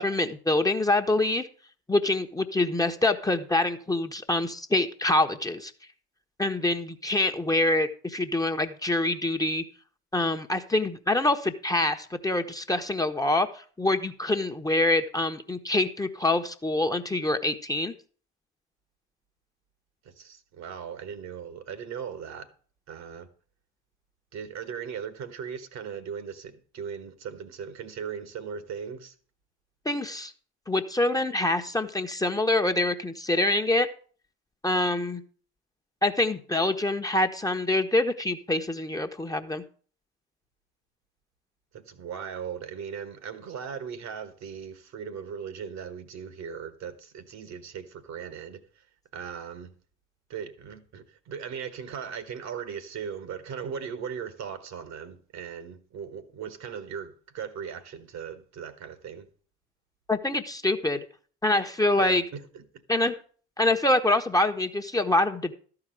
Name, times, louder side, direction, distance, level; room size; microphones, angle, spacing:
voice 1, 0.0-1.5 1.9-5.7 6.4-9.6 10.1-17.9 29.8-30.3 30.7-33.9 34.6-35.2 36.0-39.6 60.1-61.0 61.4-62.2 62.9-63.1 63.6-65.5, left 2 dB, 10° left, 1.1 m, -25 dB
voice 2, 20.0-22.5 22.9-23.3 24.3-29.1 41.7-48.8 49.1-49.7 50.3-59.3 62.0-62.6, right 7 dB, 50° right, 1.4 m, -38 dB
13.0 x 4.9 x 7.7 m
figure-of-eight pair, 50°, 34 cm